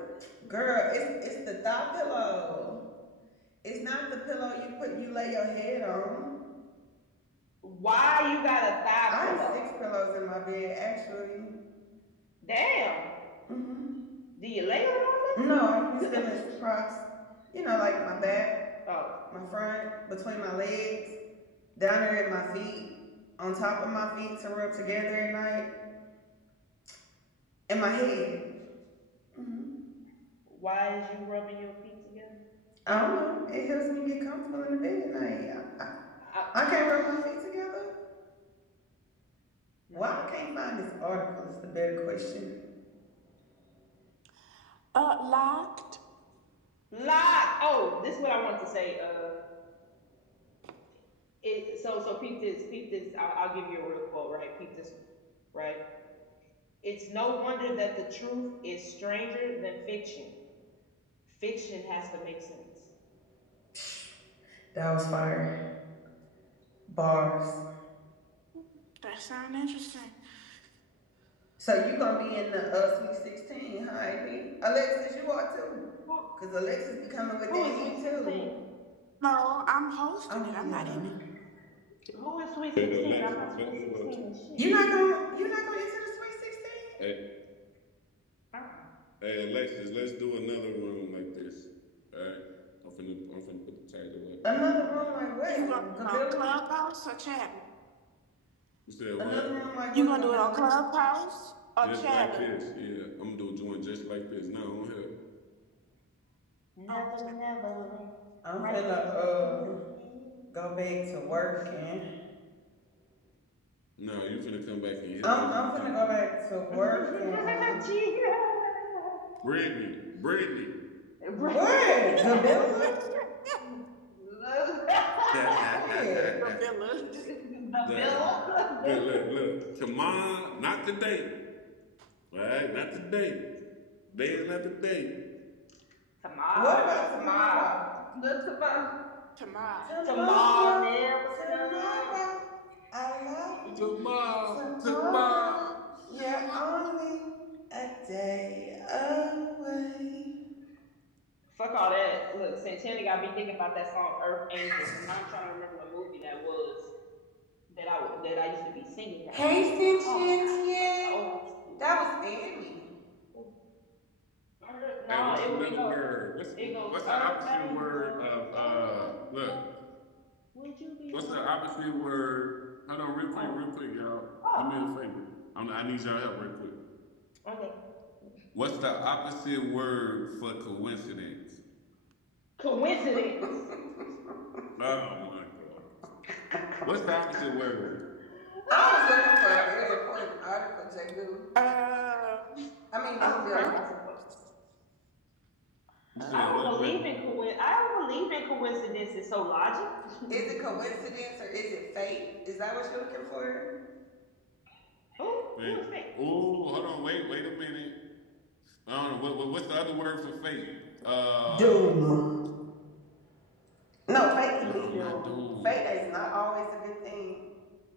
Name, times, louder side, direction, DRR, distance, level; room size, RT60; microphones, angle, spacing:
voice 1, 0.5-2.8 3.6-6.3 9.1-11.5 13.5-13.8 15.4-16.9 17.5-18.5 19.3-21.0 21.8-22.8 23.4-25.6 26.9-27.0 27.7-28.4 29.4-29.7 32.9-35.9 36.5-37.9 39.9-42.5 63.7-64.1 64.5-65.6 67.0-67.5 71.6-75.8 76.4-78.4 80.3-81.1 81.6-81.7 84.6-87.0 94.4-95.6 95.9-96.4 99.2-100.6 108.4-109.8 110.5-112.2 115.2-117.9 121.4-123.0 125.8-126.4 136.5-137.8 139.9-140.9 141.4-142.4 142.9-143.9 144.5-145.6 146.1-147.2 147.7-150.3 154.5-155.2 159.3-161.1 161.8-162.9 183.4-184.6 188.7-191.5 192.9-193.8 200.3-202.2 202.5-203.7 205.1-205.3 211.5-212.4 214.1-215.3 215.6-217.4, left 1 dB, 15° left, -2 dB, 1.0 m, -30 dB
voice 2, 7.6-9.6 12.4-13.1 14.4-15.5 15.9-16.4 18.3-18.4 18.9-19.1 30.5-32.4 36.2-36.5 39.9-40.0 46.9-49.3 51.4-54.9 55.5-55.8 56.8-60.3 61.4-62.6 76.1-76.3 77.5-78.6 82.1-82.7 83.0-83.7 84.1-84.6 88.5-88.8 95.6-95.9 106.8-108.1 108.6-109.0 109.4-109.6 110.0-110.4 111.3-111.4 116.7-119.5 121.2-122.4 123.6-123.8 124.2-125.9 127.0-129.2 136.2-137.8 138.1-138.9 140.1-142.2 143.5-143.8 151.6-156.7 157.8-159.7 160.0-161.4 161.7-161.9 163.3-163.4 164.6-166.0 166.6-169.7 170.6-171.7 172.0-172.1 173.3-173.6 174.4-174.7 177.4-177.7 182.6-183.3 186.2-186.8 187.1-187.9 188.3-190.2 192.6-192.7 193.2-194.2 196.3-200.4 205.2-206.1, left 2 dB, 30° left, 4 dB, 0.6 m, -31 dB
voice 3, 44.9-45.7 68.5-68.6 69.0-70.6 79.2-81.1 95.5-97.6 99.9-102.5 106.9-107.3 122.2-123.6 126.4-127.2 139.4-139.9 191.6-192.7 193.2-193.8 196.2-196.5, right 7 dB, 60° right, 10 dB, 0.3 m, -30 dB
voice 4, 82.8-84.1 87.0-87.2 89.2-91.5 92.1-92.4 92.8-95.1 98.9-99.5 101.8-105.1 114.0-116.1 119.4-120.7 125.3-126.6 127.8-128.3 128.8-131.3 132.3-133.4 134.1-135.1 139.4-139.8 143.8-145.7 146.1-146.6 165.1-169.6 171.1-172.5 172.9-174.2 174.6-175.2 175.6-176.7 178.5-181.4 184.8-185.8 186.8-188.0 196.2-197.0 205.6-205.8 206.2-207.9 208.9-210.6 211.0-211.9 214.6-215.8, left 3 dB, 75° left, 7 dB, 0.6 m, -33 dB
7.7 x 3.4 x 4.9 m, 1.5 s
head